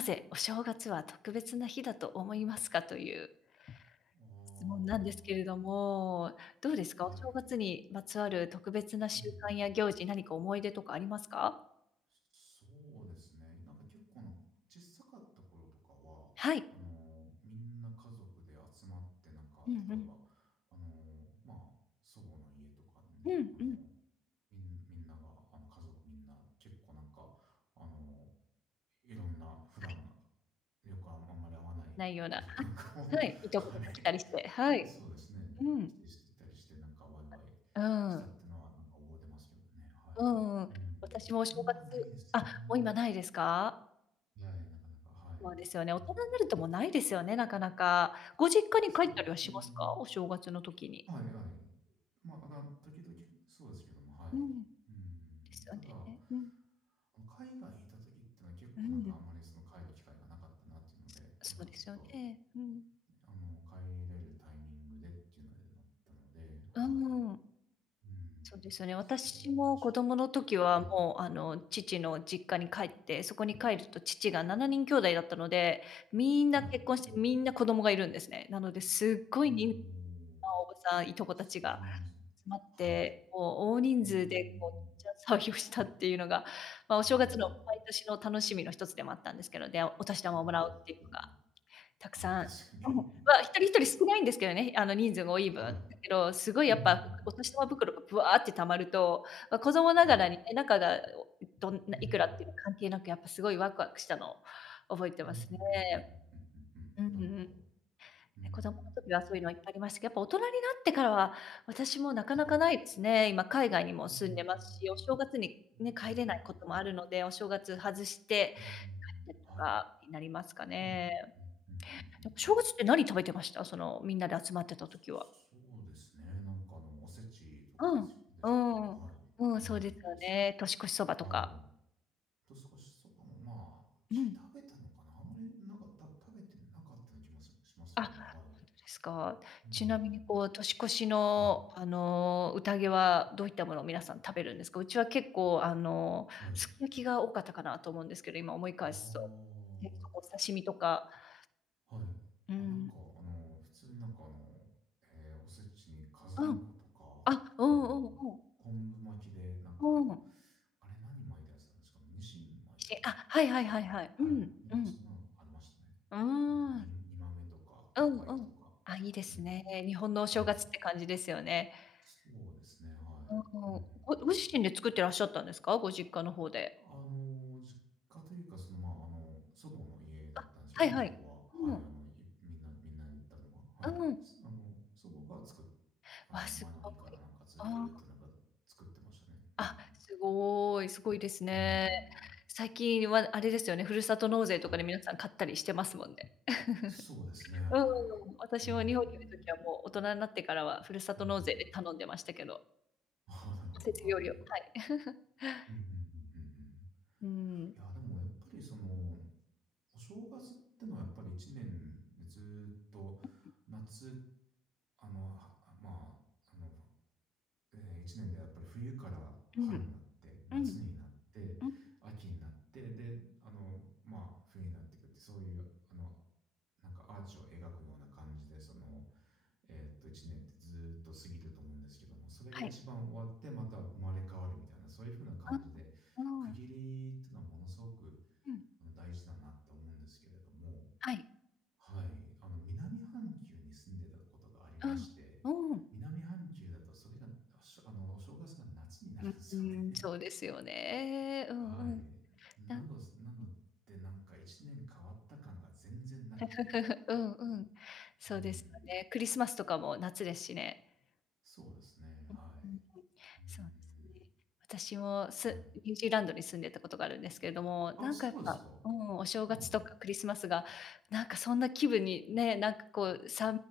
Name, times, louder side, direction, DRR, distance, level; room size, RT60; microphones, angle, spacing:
voice 1, 0.0-3.3 3.6-3.8 4.6-11.6 16.4-16.6 19.7-20.1 23.2-23.8 32.0-32.6 33.1-33.6 34.0-34.8 35.6-35.9 37.8-38.2 40.2-40.7 41.1-41.5 41.9-42.0 42.3-43.7 45.4-51.0 54.3-54.6 55.7-55.8 56.1-56.5 58.8-59.1 61.4-62.8 66.8-67.4 68.5-76.6 76.9-79.7 80.4-82.0 82.5-84.7 85.0-90.7 91.1-91.3 91.7-92.5 92.8-95.8 96.0-97.0 97.4-101.2 101.6-102.3 102.6-106.0 107.0-107.5 108.0-108.2 108.5-108.7 109.1-115.5 115.8-118.9 119.6-121.3 121.8-122.0 122.4-125.3 127.8-128.1 128.4-129.0 129.4-131.5 134.1-134.4 138.0-138.3 138.9-146.7 146.9-149.3 149.8-149.9 150.3-151.4 152.5-152.9 156.4-156.6 157.3-158.4 159.8-160.2 162.8-164.9 166.1-166.9 168.0-168.5 168.9-171.9 173.3-173.8 174.1-176.7 180.8-181.1 181.5-181.8 183.8-184.2 186.1-186.6 187.6-187.9 189.6-197.0 197.7-199.1 199.5-202.6 204.0-205.1 205.4-205.7 207.2-207.7 219.6-219.8 220.5-220.8 221.6-221.7 232.5-232.7 235.5-235.6 236.2-236.5 238.5-238.6 241.0-241.2 244.8-245.1 245.4-245.9 249.2-252.0 252.4-252.8 256.6-260.7 262.3-262.4 262.6-262.8 263.2-263.7 264.7-265.6 265.8-268.5 268.9-273.6, left 8 dB, 50° left, 18 dB, 0.4 m, -34 dB
voice 2, 4.1-5.7 7.0-7.5 9.1-9.7 12.1-14.3 14.7-15.2 15.5-16.3 16.7-21.7 22.0-23.3 23.5-23.9 24.5-28.3 29.0-30.1 30.8-32.0 32.3-34.4 34.7-35.7 36.0-37.8 38.1-40.3 40.7-42.9 44.3-45.6 46.0-46.4 48.9-50.0 51.1-51.7 52.2-54.5 54.9-56.5 57.1-62.1 63.2-67.1 68.0-68.7 69.0-69.8 70.7-70.9 76.5-76.7 77.0-77.1 79.4-80.4 81.4-82.2 82.7-83.0 84.0-84.9 87.0-87.5 90.3-90.7 91.0-91.3 92.1-93.2 95.5-95.8 96.7-97.1 97.6-97.7 100.0-100.2 101.9-102.3 105.2-107.6 108.3-109.5 112.4-112.6 114.0-115.1 115.7-116.3 116.7-116.8 118.6-119.7 120.8-120.9 121.4-122.5 124.9-129.2 129.6-130.3 131.2-131.6 132.4-133.8 134.1-138.6 139.6-140.2 141.3-141.5 146.4-146.6 148.8-150.7 151.9-152.1 152.5-154.7 155.0-156.6 156.9-157.3 157.6-158.1 158.6-162.8 163.9-165.9 166.6-168.4 168.6-168.7 169.3-169.7 170.3-170.6 172.0-173.3 173.7-174.4 176.8-177.7 178.1-185.6 186.2-188.4 188.8-189.9 191.5-192.3 194.6-194.8 196.9-198.1 198.6-199.5 201.2-201.7 203.3-204.4 205.7-209.2 209.9-214.2 215.0-216.1 216.4-216.9 217.7-224.8 225.1-225.6 225.9-226.1 226.8-238.2 238.8-240.8 241.8-245.3 245.9-250.0 251.5-253.5 253.9-256.7 258.3-258.9 261.4-262.7 263.4-264.2 265.4-265.7 268.0-268.8 269.4-269.8, equal, 60° right, -1 dB, 2.4 m, -48 dB
10.0 x 6.2 x 3.2 m, 0.75 s
figure-of-eight pair, 50°, 0 cm